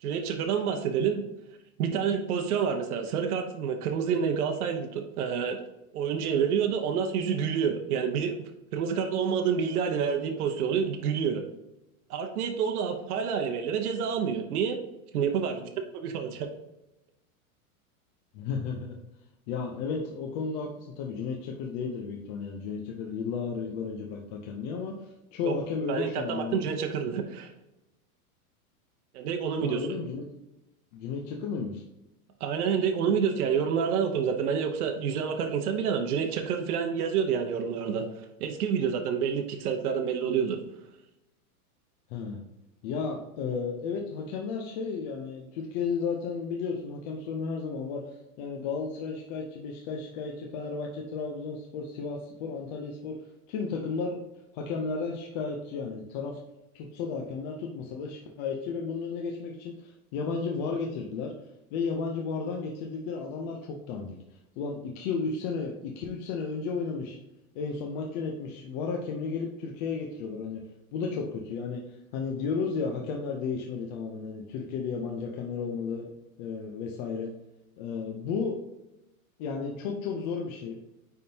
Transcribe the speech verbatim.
Cüneyt Çakır'dan bahsedelim. Bir tane pozisyon var mesela. Sarı kart mı, kırmızı mı Galatasaray e, oyuncuya veriyordu. Ondan sonra yüzü gülüyor. Yani bir kırmızı kart olmadığını bildiği halde verdiği pozisyon oluyor. Gülüyor. Art niyetli oldu hala aleveli ve ceza almıyor. Niye? Şimdi yapı var. Bir olacak. Ya evet, o konuda haklısın tabii. Cüneyt Çakır değildir büyük ihtimalle. Yani Cüneyt Çakır yıllar yıllar önce bıraktı hakemliği ama çoğu Yok, hakem ben internetten baktım Cüneyt Çakır'dı. Yani direkt onun videosu. Cüneyt, Cüneyt Çakır mıymış? Aynen, direkt onun videosu yani. Yorumlardan okudum zaten. Ben yoksa yüzüne bakarak insan bilemem. Cüneyt Çakır falan yazıyordu yani yorumlarda. Eski bir video zaten, belli pikselliklerden belli oluyordu. He. Ya e, evet, hakemler şey, yani Türkiye'de zaten biliyorsun hakem sorunu her zaman var. Yani Galatasaray şikayetçi, Beşiktaş şikayetçi, Fenerbahçe, Trabzonspor, Sivasspor, Antalyaspor, tüm takımlar hakemlerden şikayetçi yani. Taraf tutsa da hakemler, tutmasa da şikayetçi ve bunun önüne geçmek için yabancı VAR getirdiler. Ve yabancı VAR'dan getirdikleri adamlar çok dandik. Ulan iki yıl üç sene, iki üç sene önce oynamış, en son maç yönetmiş VAR hakemini gelip Türkiye'ye getiriyorlar. Hani bu da çok kötü. Yani hani diyoruz ya, hakemler değişmeli tamamen. Hani Türkiye'de yabancı hakemler olmalı e, vesaire. E, bu yani çok çok zor bir şey.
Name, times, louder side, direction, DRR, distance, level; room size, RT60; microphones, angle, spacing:
voice 1, 0.0-1.3 1.8-5.6 5.9-8.4 8.7-11.4 12.1-14.8 15.1-16.5 25.4-25.5 25.9-27.5 29.1-29.9 32.4-40.6, right 7 dB, 80° right, 5 dB, 1.0 m, -28 dB
voice 2, 18.3-19.0 19.5-26.6 29.6-30.2 30.9-31.8 42.1-42.4 42.8-53.2 53.5-54.2 54.5-56.4 56.7-61.3 61.7-64.1 64.6-67.2 67.5-70.6 70.9-76.1 76.4-77.3 77.8-78.6 79.4-80.8, left 5 dB, 30° left, 0 dB, 0.6 m, -33 dB
9.4 x 3.7 x 2.8 m, 0.92 s
supercardioid pair, 160°, 44 cm